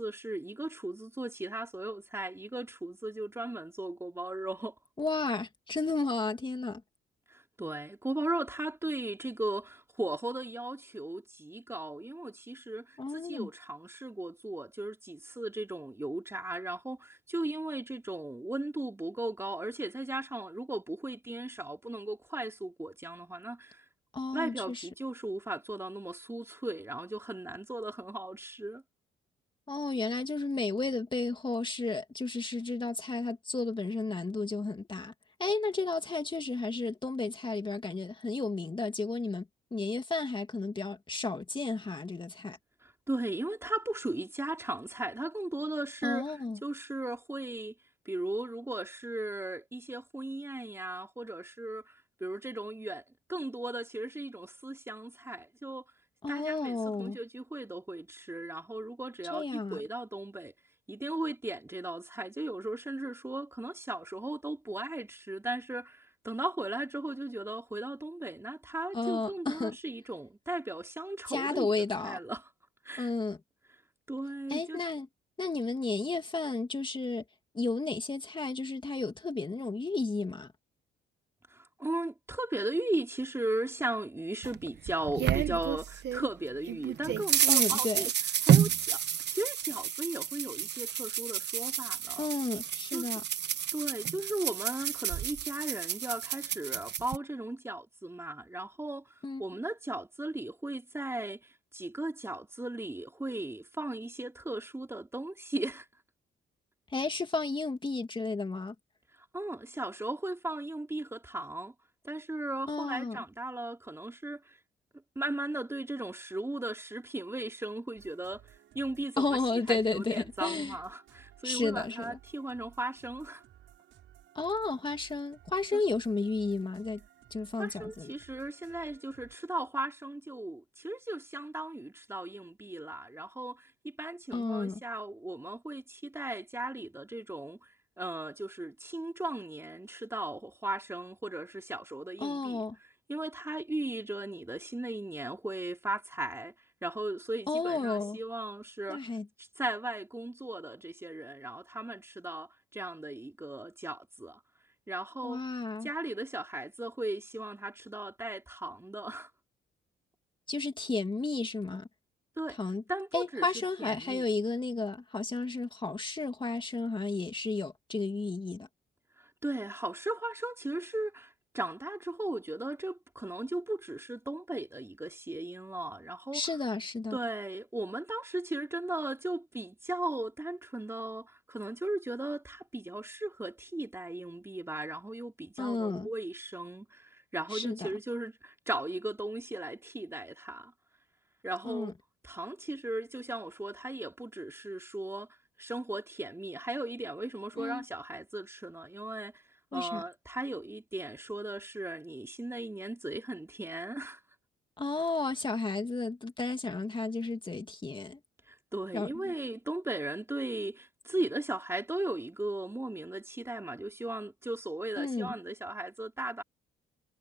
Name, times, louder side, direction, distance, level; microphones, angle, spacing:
voice 1, 0.0-4.7 7.3-23.8 24.3-28.8 42.8-47.7 48.1-53.0 53.3-55.9 56.3-60.5 60.9-71.7 72.0-72.4 72.8-73.1 74.1-74.8 81.5-88.1 88.4-89.0 89.3-92.3 92.9-93.1 93.7-99.1 99.4-105.9 109.3-111.7 112.0-114.6 115.2-118.4 118.8-123.4 125.7-125.8 127.6-137.7 138.0-142.6 143.1-146.5 146.8-149.0 149.4-154.4 154.9-155.4 155.8-159.3 162.4-162.6 162.9-164.3 169.2-176.4 177.1-190.7 191.4-191.9 192.2-195.3 195.6-199.4 199.7-204.2 208.5-216.4, right 2 dB, 15° right, 3.6 m, -37 dB
voice 2, 5.0-6.8 13.0-13.5 24.1-24.9 29.7-35.1 35.4-39.5 39.7-42.6 46.0-46.6 56.2-57.2 59.3-59.8 68.9-69.8 71.3-72.2 73.0-73.4 74.5-75.1 75.4-77.2 77.5-80.5 87.5-88.1 92.2-93.2 99.2-99.4 106.9-108.7 112.7-113.2 119.2-120.8 121.4-122.2 124.3-127.0 127.3-128.1 134.3-134.8 142.2-142.8 147.5-148.2 148.9-149.3 155.2-155.9 160.5-161.9 162.5-162.8 163.1-168.7 176.3-177.2 185.6-186.1 187.5-187.9 191.6-191.9 197.6-197.8 199.7-200.0 204.8-208.2 208.9-209.3 215.0-215.3, left 3 dB, 25° left, 2.4 m, -33 dB
sound 1, 84.4-86.3 86.7-97.2, right 9 dB, 60° right, 1.1 m, -30 dB
sound 2, 118.0-129.4, right 12 dB, 80° right, 7.7 m, -58 dB
cardioid pair, 90°, 20 cm